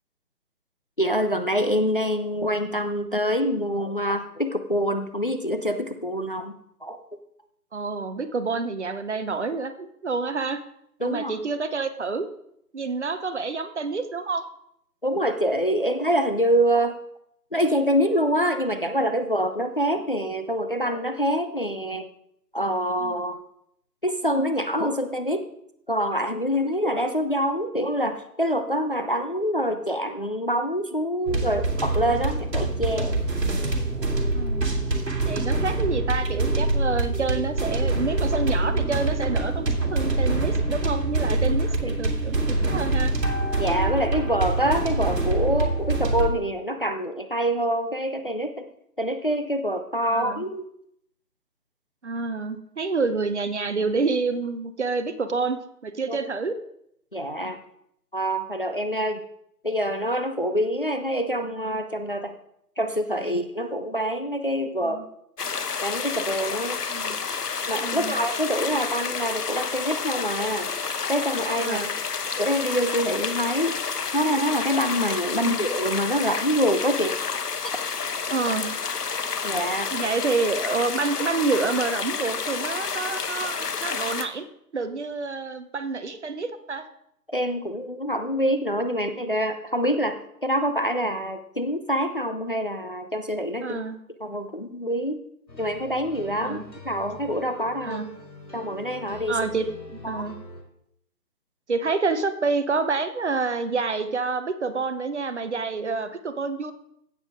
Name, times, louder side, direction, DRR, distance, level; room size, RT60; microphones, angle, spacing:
voice 1, 1.0-7.0 11.0-11.3 15.0-17.0 17.5-22.1 22.5-23.4 24.0-25.5 25.9-33.2 41.3-41.6 41.9-42.0 43.6-48.7 49.0-50.6 56.1-56.2 57.1-57.6 58.1-59.2 59.6-62.3 62.8-65.0 65.8-66.9 67.7-70.7 71.1-71.8 72.4-73.8 74.1-77.2 77.6-77.7 79.4-79.9 87.3-93.8 94.2-95.2 95.6-96.6 96.8-98.0 98.5-99.4 100.0-100.3, equal, 35° left, 8 dB, 0.5 m, -26 dB
voice 2, 7.7-10.6 11.0-12.3 12.7-14.4 23.0-23.2 33.6-33.8 34.3-34.7 35.3-43.1 50.0-50.4 52.0-56.6 64.8-65.0 66.9-67.2 67.8-68.1 71.6-71.9 75.4-75.6 78.3-78.7 79.9-84.5 84.7-86.9 93.6-94.0 96.4-96.6 97.8-98.1 99.3-100.4 101.7-106.7, right 4 dB, 45° right, 10 dB, 0.9 m, -28 dB
sound 1, 31.3-46.3, right 2 dB, 75° right, 2.8 m, -25 dB
sound 2, 65.4-84.3, left 5 dB, 65° left, 1.1 m, -30 dB
sound 3, 95.5-100.6, left 2 dB, 90° left, 3.7 m, -44 dB
16.0 x 7.3 x 3.7 m, 0.73 s
figure-of-eight pair, 155°, 49 cm